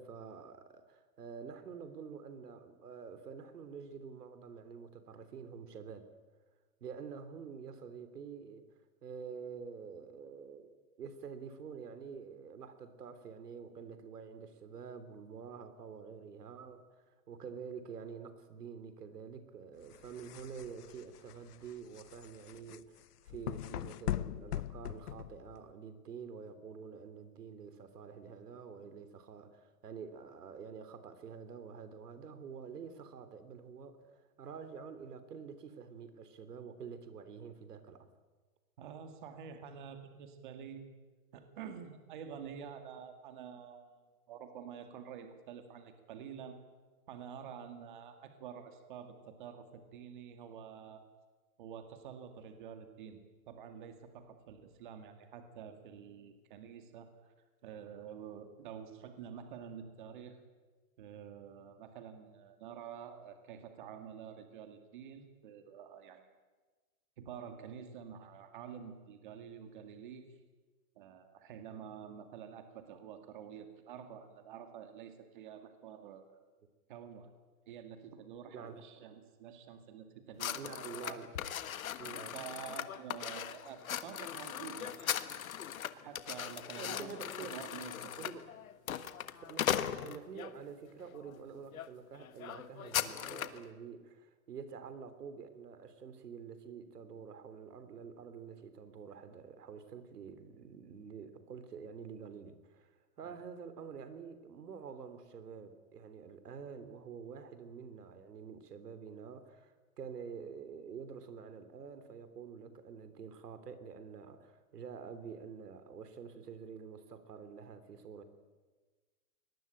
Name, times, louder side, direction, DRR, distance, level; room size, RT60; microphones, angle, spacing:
voice 1, 0.0-6.1 6.8-8.7 9.0-38.1 78.5-78.8 80.6-81.3 82.0-82.3 86.8-87.6 88.2-88.4 89.3-118.2, right 6 dB, 90° right, 11 dB, 3.4 m, -48 dB
sound 1, 19.8-25.7, left 12 dB, 80° left, 0.9 m, -41 dB
voice 2, 38.8-40.8 41.3-46.6 47.1-51.0 51.6-53.2 53.5-57.3 57.6-60.4 61.0-66.3 67.2-70.4 71.0-76.3 76.9-77.3 77.7-81.2 82.3-85.3 86.0-87.1 87.4-88.2 103.2-103.4, right 8 dB, 35° right, 7 dB, 2.1 m, -48 dB
sound 2, 80.4-90.5 91.1-91.4 91.7-91.9 92.1-93.6, left 10 dB, 65° left, 1.5 m, -39 dB
23.5 x 20.0 x 9.0 m, 1.3 s
hypercardioid pair, 180°, 46 cm